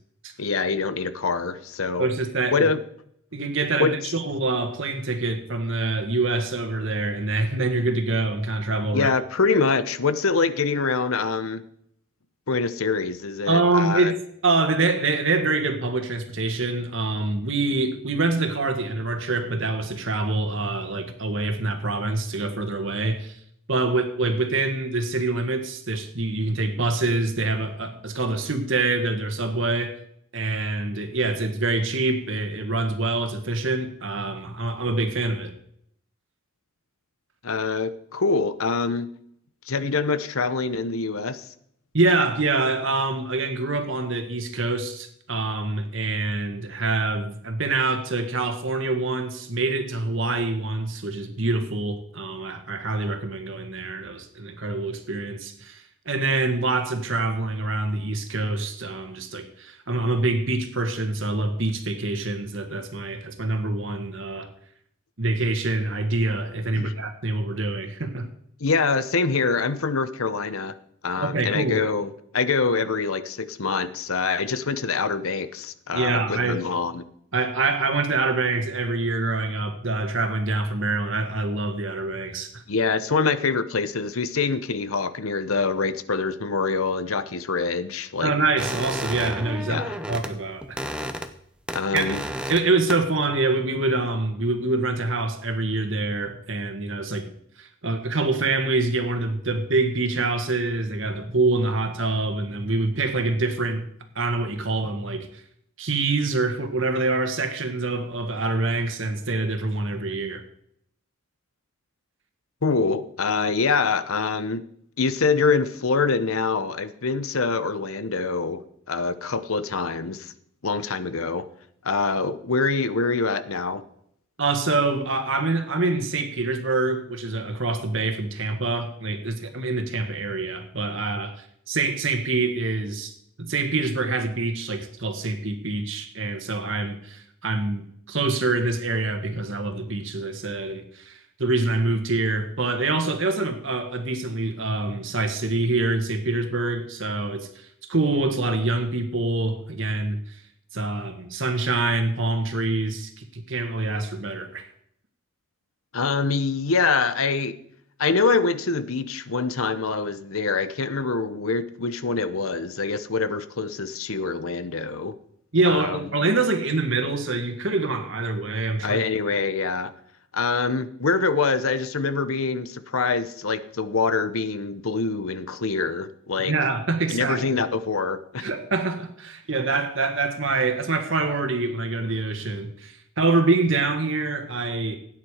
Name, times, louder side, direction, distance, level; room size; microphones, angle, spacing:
voice 1, 0.4-2.1 2.5-2.8 3.8-3.9 8.9-11.6 12.5-14.1 37.4-39.1 39.7-41.4 66.7-67.0 68.6-70.7 71.0-77.1 82.7-88.3 89.7-89.9 91.7-92.2 112.6-114.6 115.0-118.6 118.9-120.3 120.6-121.5 121.8-123.8 155.9-157.6 158.0-165.1 165.7-166.0 168.8-169.9 170.3-176.5 177.1-178.5, left 4 dB, 85° left, 0.9 m, -25 dB
voice 2, 2.0-2.7 3.3-9.1 13.5-14.2 14.4-23.4 23.7-30.0 30.3-35.5 41.9-64.5 65.2-68.3 71.2-71.9 75.9-76.6 77.3-82.6 88.2-90.8 91.9-92.1 92.5-97.3 97.6-103.9 104.1-105.3 105.8-110.4 124.4-133.1 133.4-150.2 150.7-154.7 165.5-169.0 176.4-177.4 178.4-185.0, right 3 dB, 65° right, 1.8 m, -25 dB
sound 1, 88.6-90.3 90.6-91.4 91.7-92.6 92.9-93.3, equal, 5° right, 0.8 m, -32 dB
16.0 x 9.5 x 5.0 m
head